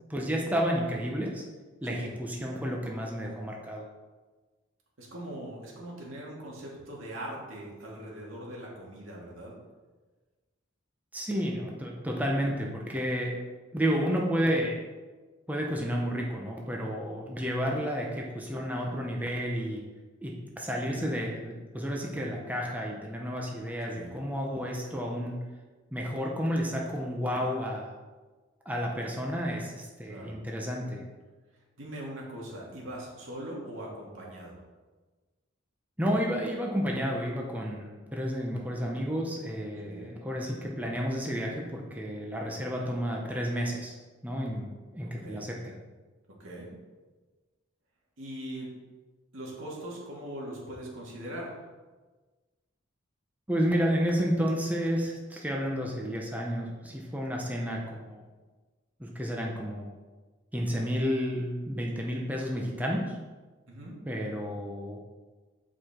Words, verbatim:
pues ya estaban increíbles, la ejecución fue lo que más me dejó marcado. Es como es como tener un concepto de arte alrededor de la comida, ¿verdad? Sí, no, to totalmente, porque, digo, uno puede puede cocinar muy rico, ¿no? Pero llevar la ejecución a otro nivel y y salirse de, pues, ahora sí que de la caja y tener nuevas ideas de cómo hago esto aún mejor, cómo le saco un guau a a la persona es, este, Claro. interesante. Dime una cosa, ¿ibas solo o acompañado? No, iba iba acompañado, iba con tres de mis mejores amigos, eh, ahora sí que planeamos ese viaje porque la reserva toma tres meses, ¿no? En en que te la Okey, acepten. okey. ¿Y los costos cómo los puedes considerar? Pues mira, en ese entonces, te estoy hablando hace diez años, pues sí fue una cena como, pues, ¿qué serán? Como quince mil, veinte mil pesos mexicanos, Ujú. pero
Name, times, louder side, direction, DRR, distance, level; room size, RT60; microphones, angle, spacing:
voice 1, 0.1-1.4 1.8-3.8 11.1-13.4 13.7-14.8 15.5-19.8 20.2-25.4 25.9-27.9 28.6-31.0 36.0-44.0 44.2-45.7 53.5-58.2 59.0-59.9 60.5-63.2 64.1-65.0, equal, 10° right, -1 dB, 0.8 m, -31 dB
voice 2, 5.0-9.5 23.8-24.2 30.1-30.4 31.8-34.5 39.8-40.1 45.2-45.5 46.4-46.7 48.2-48.7 49.3-51.5 63.7-64.0, right 1 dB, 80° right, -3 dB, 2.2 m, -41 dB
8.6 x 4.9 x 4.4 m, 1.3 s
head